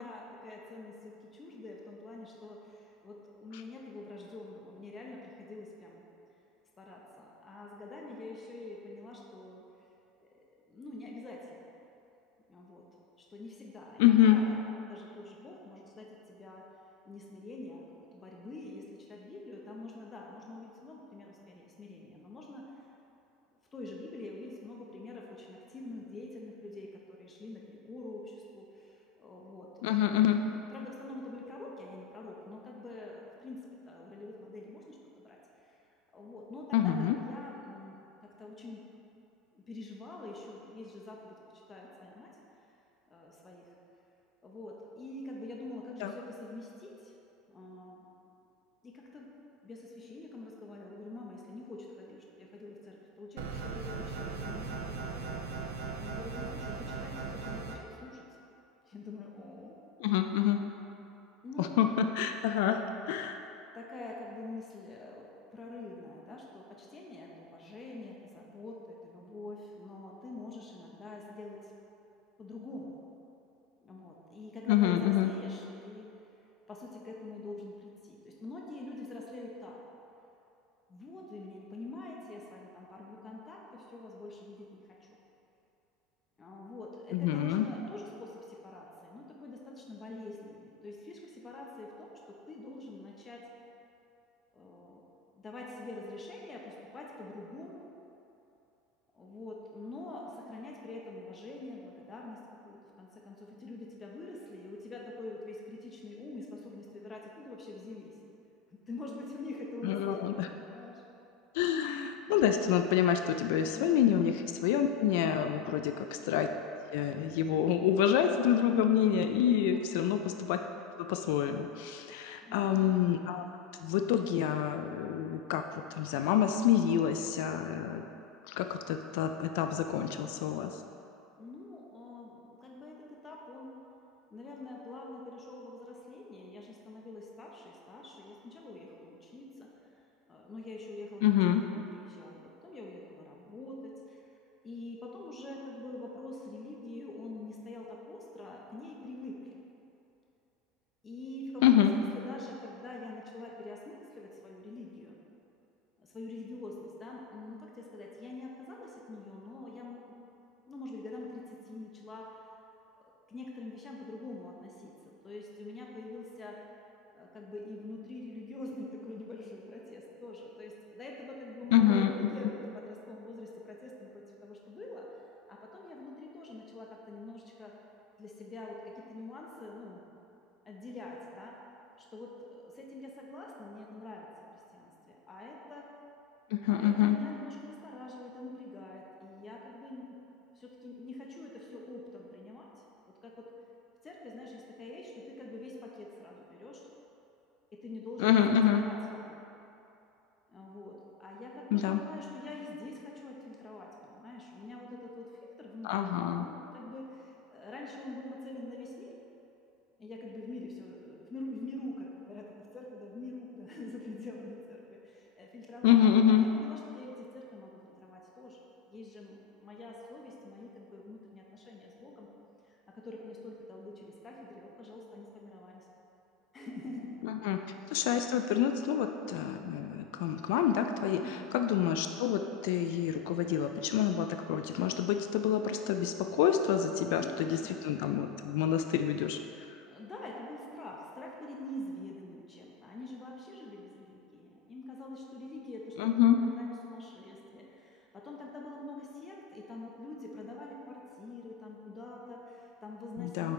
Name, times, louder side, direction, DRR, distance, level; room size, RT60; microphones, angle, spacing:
voice 1, 0.0-6.0 6.8-9.6 10.2-10.3 10.7-11.7 12.5-12.8 13.2-14.6 14.8-16.7 17.0-22.7 23.7-29.9 30.7-35.0 35.2-35.8 36.1-38.0 38.2-38.8 39.5-41.4 41.7-42.3 43.1-43.7 44.4-47.1 47.5-48.0 48.8-49.3 49.6-55.2 56.0-58.2 58.9-59.8 61.4-61.7 63.7-71.7 72.4-73.0 73.8-76.1 76.7-79.8 80.9-85.1 86.4-93.4 94.5-95.0 95.3-97.9 99.1-108.1 108.7-111.0 113.7-114.0 115.5-115.8 119.6-119.8 122.4-123.0 131.4-133.8 134.3-139.7 140.3-144.2 144.6-149.6 151.0-155.2 156.0-160.2 160.7-162.3 163.3-164.9 165.2-166.6 167.1-175.1 175.5-177.7 178.2-180.0 180.6-181.5 182.1-185.9 186.7-190.2 190.5-192.7 193.2-193.5 194.0-196.9 197.7-198.4 198.6-199.4 200.5-209.1 210.0-222.3 222.7-225.9 226.5-227.2 227.5-227.7 231.2-231.6 237.1-237.8 239.8-253.5, left 2 dB, 30° left, -2 dB, 1.0 m, -45 dB
voice 2, 14.0-14.4 29.8-30.4 36.7-37.2 46.0-46.1 60.0-60.6 61.6-63.4 74.7-75.3 87.1-87.7 109.8-110.5 111.5-114.3 114.6-116.5 116.9-120.6 121.0-123.4 123.8-128.0 128.5-130.8 141.2-141.6 151.6-151.9 171.7-172.1 186.5-187.2 198.2-198.8 201.7-202.0 205.8-206.4 215.8-216.4 227.2-227.6 227.9-231.2 231.5-239.4 246.0-246.4 253.2-253.5, left 10 dB, 80° left, 7 dB, 0.3 m, -27 dB
sound 1, 53.4-57.8, right 4 dB, 85° right, 0.6 m, -38 dB
8.9 x 4.6 x 3.2 m, 2.8 s
supercardioid pair, 100°, 0 cm